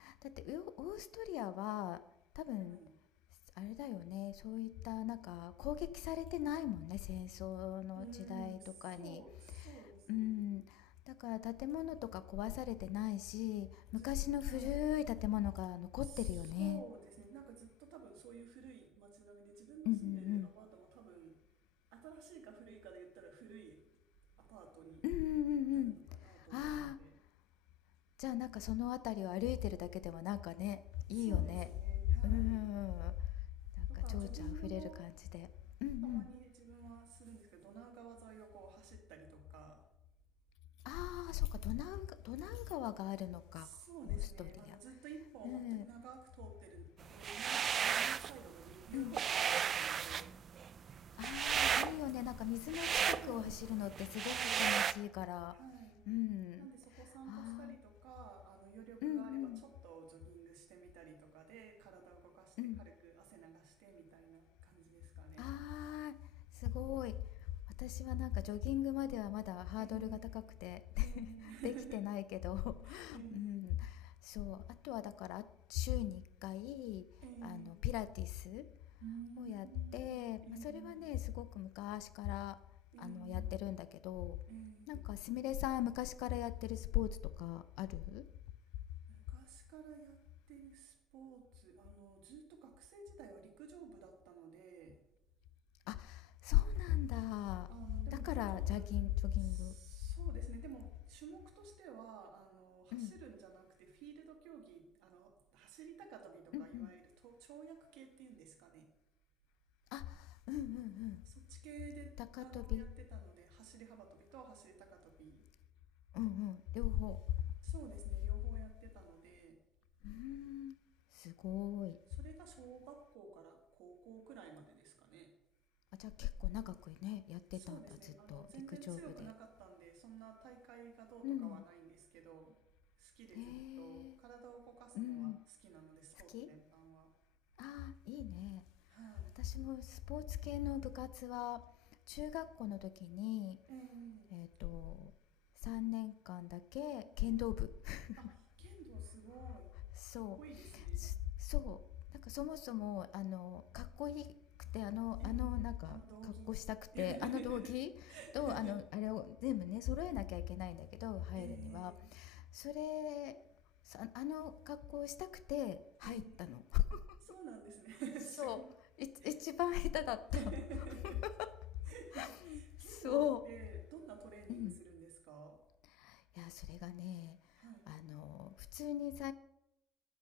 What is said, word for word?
だってオーストリアは多分あれだよね、そういったなんか攻撃されてないもんね、戦争の時代とかに。うん、だから建物とか壊されてないし、昔の古い建物が残ってるよね。そうですね、なんかずっと多分そういう古い街並みで、自分の住んでるアパートも多分新しいか古いかで言ったら古いアパートに。うんうんうんうん。ああ、じゃあなんかその辺りを歩いてるだけでもなんかね、いいよね。う、ね、はい、うん、なんか情緒あふれる感じで。うんうん、たまに自分はするんですけど、ドナウ川沿いをこう走ったりとか。ああ、そうか、ドナウ、ドナウ川があるのか、そうですね、オーストリア。ずっと一本、うん、長く通ってる。うん、ああ、いいよね、なんか水の近くを走るのってすごく楽しいから。はい、うん。なんでそこ散歩したりとか、あの余力があればちょっとジョギングしてみたりとかで、体を動かして軽く汗流してみたいな感じですかね。うん、ああ、すごい。私はなんかジョギングまではまだハードルが高くてできてないけど、うん、そう、あとはだから週にいっかいあのピラティスをやって、それはねすごく昔からあのやってるんだけど、なんかすみれさん昔からやってるスポーツとかある？昔からやってるスポーツ、あのずっと学生時代は陸上部だったので。あ、そうなんだ。だからジャギン、ジョギング。そうですね。でも種目としてはあの走るんじゃなくて、うん、フィールド競技、あの走り高跳びとか、いわゆる跳躍系っていうんですかね。あ、うんうんうん。そっち系で高跳びやってたので、走り幅跳びと走り高跳び。うんうん、両方。そうですね、両方やってたので。うーん、すごい。それが小学校から高校くらいまでですかね。あ、じゃあ結構長くねやってたんだ、ね、ずっと陸上部で。全然強くなかったんで、そんな大会がどうとかはないんですけど、うん、好きでずっと体を動かすのは好きなので、うん、スポーツ全般は。ああ、いいね。はい、私もスポーツ系の部活は中学校の時に、うん、えっとさんねんかんだけ剣道部。あ、剣道すごい。そう。かっこいいですね。そう。なんかそもそもあのかっこいい。であのあのなんか格好したくて、あの道着とあのあれを全部ね揃えなきゃいけないんだけど、入るにはそれあの格好したくて入ったの。そうなんですね。そう、一番下手だった。そう、えー、どんなトレーニングするんですか？うん、いやそれがね、はい、あの普通にさ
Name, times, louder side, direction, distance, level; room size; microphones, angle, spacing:
voice 1, 0.0-2.0 2.4-2.8 3.6-8.6 8.8-9.2 9.6-9.7 10.1-16.8 19.9-20.5 25.0-26.0 26.5-27.0 28.2-30.8 31.1-31.7 32.2-33.1 33.8-35.5 35.8-36.3 40.9-43.7 44.1-44.8 45.4-45.9 48.9-49.1 51.2-55.6 56.1-56.7 57.3-57.8 59.0-59.6 62.6-62.8 65.4-66.2 66.6-67.2 67.8-71.3 71.6-77.0 77.4-78.7 79.4-79.7 79.9-82.6 83.0-84.4 84.9-88.2 95.9-97.7 98.1-99.7 102.9-103.1 106.5-106.9 109.9-111.2 112.2-112.9 116.1-117.2 120.0-120.8 121.2-122.0 126.0-127.8 128.3-128.5 128.9-129.3 131.2-131.6 133.3-134.2 134.9-135.4 136.3-136.5 137.6-138.6 139.4-141.6 142.1-143.6 144.3-145.1 145.6-148.3 150.0-150.4 150.7-151.1 151.4-151.8 152.3-154.3 154.7-156.0 156.5-157.9 158.3-163.4 163.9-167.0 168.4-168.6 169.0-170.3 171.0-171.5 172.1-172.6 172.9-173.4 174.5-174.7 176.0-177.4 177.9-179.3, left 14 dB, 85° left, 0.4 m, -39 dB
voice 2, 7.9-10.5 14.0-14.1 14.4-14.8 16.0-21.4 21.9-23.9 24.4-25.0 25.7-27.2 31.1-32.6 33.9-35.0 36.0-39.8 43.6-50.4 53.2-54.8 55.5-56.1 56.6-65.5 69.8-70.5 71.0-72.0 72.9-73.7 77.2-77.9 79.0-81.1 82.9-83.5 84.5-85.1 89.1-95.0 97.7-99.1 99.4-108.9 111.3-115.5 117.6-119.6 122.2-125.3 127.5-132.6 133.0-137.1 138.9-139.4 143.7-144.3 147.3-147.5 148.2-149.7 150.1-151.1 155.2-156.6 156.9-157.8 158.1-158.8 161.3-162.1 166.0-166.6 167.2-168.7 169.2-169.3 170.3-171.2 171.9-175.6 177.6-177.9, right 7 dB, 85° right, 1.8 m, -53 dB
sound 1, 47.2-48.3 48.7-54.9, right 8 dB, 50° right, 0.4 m, -35 dB
9.5 x 5.9 x 7.1 m
supercardioid pair, 85°, 0 cm